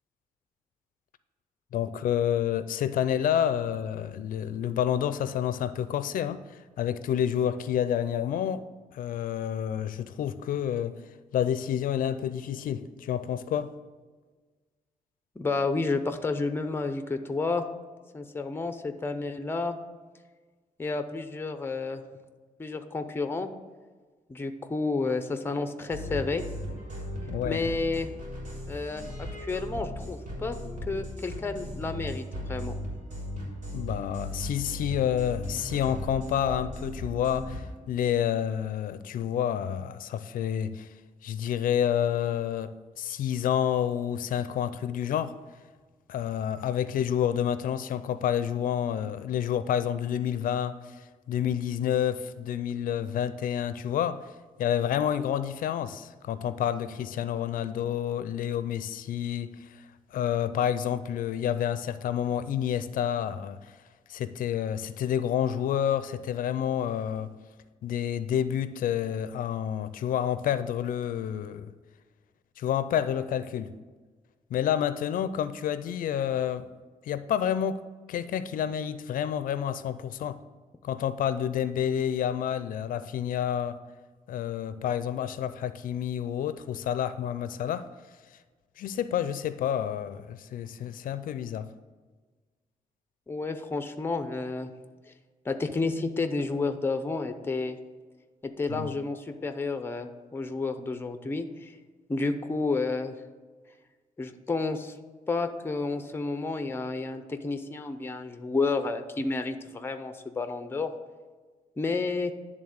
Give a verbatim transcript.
Donc, euh, cette année-là, euh, le, le Ballon d'Or, ça s'annonce un peu corsé, hein. Avec tous les joueurs qu'il y a dernièrement. Euh, je trouve que euh, la décision, elle est un peu difficile. Tu en penses quoi? Bah oui, je partage le même avis que toi. Sincèrement, cette année-là, il y a plusieurs, euh, plusieurs concurrents. Du coup, euh, ça s'annonce très serré. Ouais. Mais euh, actuellement, je trouve pas que quelqu'un la mérite vraiment. Bah, si, si, euh, si on compare un peu, tu vois, les, euh, tu vois, euh, ça fait, je dirais, euh, six ans ou cinq ans, un truc du genre. Euh, avec les joueurs de maintenant, si on compare les joueurs, euh, les joueurs par exemple de deux mille vingt, deux mille dix-neuf, deux mille vingt et un, tu vois, il y avait vraiment une grande différence. Quand on parle de Cristiano Ronaldo, Léo Messi, euh, par exemple, il y avait un certain moment Iniesta, euh, c'était euh, c'était des grands joueurs, c'était vraiment euh, des, des buts euh, à en, tu vois, à en perdre le, tu vois, à en perdre le calcul. Mais là maintenant, comme tu as dit, euh, il n'y a pas vraiment quelqu'un qui la mérite vraiment, vraiment à cent pour cent. Quand on parle de Dembélé, Yamal, Rafinha, euh, par exemple Achraf Hakimi ou autre, ou Salah, Mohamed Salah, je sais pas, je sais pas, euh, c'est, c'est, c'est un peu bizarre. Ouais, franchement, euh, la technicité des joueurs d'avant était, était largement supérieure euh, aux joueurs d'aujourd'hui. Du coup, euh, je pense pas qu'en ce moment, il y a, il y a un technicien ou bien un joueur euh, qui mérite vraiment ce ballon d'or. Mais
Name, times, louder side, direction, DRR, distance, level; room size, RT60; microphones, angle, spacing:
voice 1, 1.7-8.6 8.9-11.0 11.3-13.7 27.2-27.6 33.7-40.9 41.2-45.3 46.1-54.2 54.6-59.9 60.1-63.7 64.1-67.3 67.8-71.7 72.6-73.7 74.5-76.7 77.0-77.8 78.1-80.4 80.8-83.8 84.3-87.9 88.8-91.7 98.7-98.9, left 9 dB, 85° left, 13 dB, 0.4 m, -29 dB
voice 2, 15.4-17.6 18.1-19.8 20.8-22.0 22.6-23.5 24.3-26.4 27.4-28.1 28.7-29.0 29.4-30.6 30.8-32.7 93.3-94.7 95.4-97.8 98.4-101.8 102.1-103.1 104.2-105.0 105.3-110.9 111.8-112.3, left 3 dB, 15° left, 8 dB, 0.6 m, -30 dB
sound 1, 25.9-37.8, equal, 60° right, 3.0 m, -37 dB
10.5 x 3.6 x 6.5 m, 1.4 s
wide cardioid pair, 145°, 14 cm